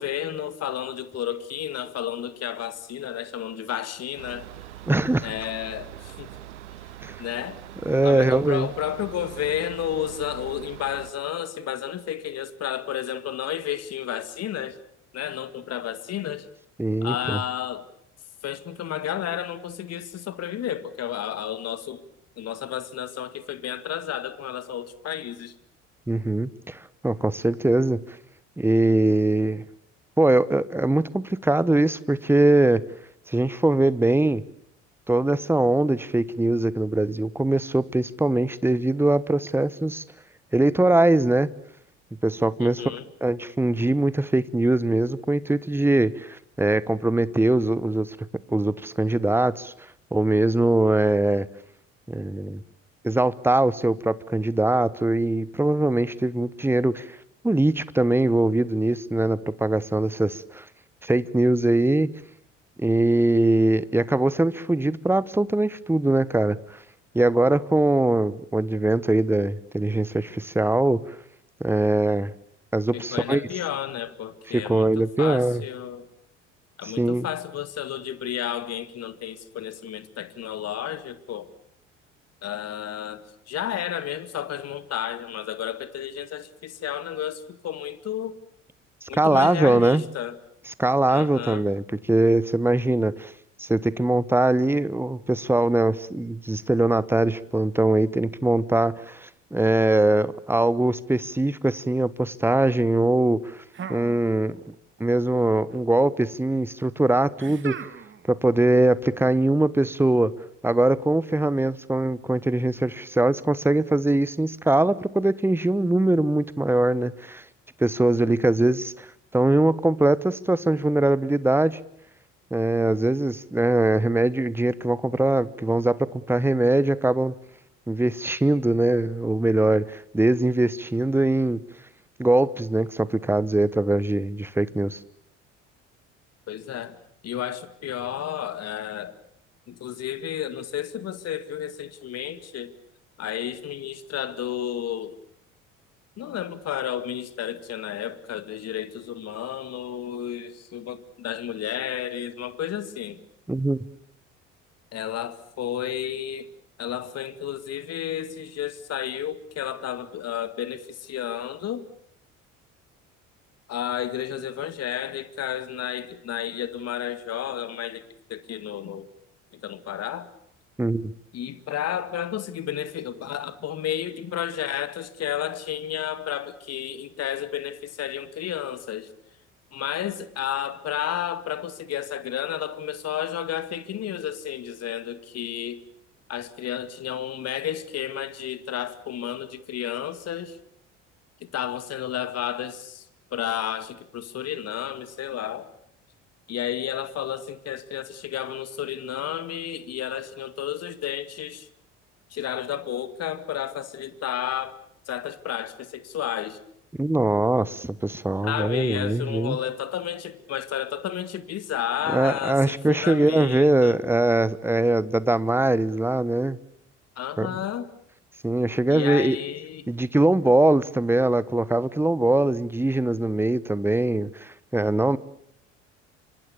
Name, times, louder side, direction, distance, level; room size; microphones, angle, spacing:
voice 1, 0.0-4.5 5.2-6.3 7.2-7.6 8.0-14.8 15.1-16.5 17.0-17.9 18.4-22.0 22.4-25.5 42.6-43.1 72.9-76.1 76.8-81.5 82.4-88.4 89.1-90.4 91.1-91.6 136.5-137.0 137.2-139.2 139.7-142.7 143.2-145.2 146.2-153.2 154.9-156.5 156.8-161.9 163.7-169.1 169.5-170.3 171.3-179.1 179.7-185.8 186.3-190.6 191.4-193.1 193.3-195.7 196.5-201.7 202.3-204.8 205.1-206.6 208.4-214.0 217.2-217.9 218.9-219.9, left 10 dB, 45° left, 2.1 m, -31 dB
sound 1, 4.2-11.1, right 14 dB, 75° right, 1.0 m, -42 dB
voice 2, 4.9-5.3 7.0-7.1 7.8-8.7 16.8-17.4 26.1-28.2 28.6-29.6 30.2-32.8 33.3-34.4 35.1-40.0 40.5-41.5 42.2-42.9 43.2-48.2 48.5-49.7 50.1-51.5 52.1-52.6 53.0-57.2 57.4-60.6 61.0-62.1 62.8-66.6 67.1-71.0 71.6-72.3 72.7-73.4 74.5-75.6 76.8-77.3 89.2-90.0 90.8-93.3 93.6-103.6 103.9-104.7 105.0-107.8 108.3-110.3 110.6-117.4 117.8-119.1 119.3-121.8 122.5-127.3 127.9-131.6 132.2-135.0 153.5-153.8 170.8-171.1 207.0-209.6 212.1-216.6 217.4-217.5 218.4-219.4 219.9-225.2, right 2 dB, 5° right, 1.1 m, -22 dB
sound 2, 103.7-104.7 105.0-105.8 107.4-108.3, right 8 dB, 30° right, 1.8 m, -38 dB
27.5 x 25.5 x 7.1 m
figure-of-eight pair, 60°, 37 cm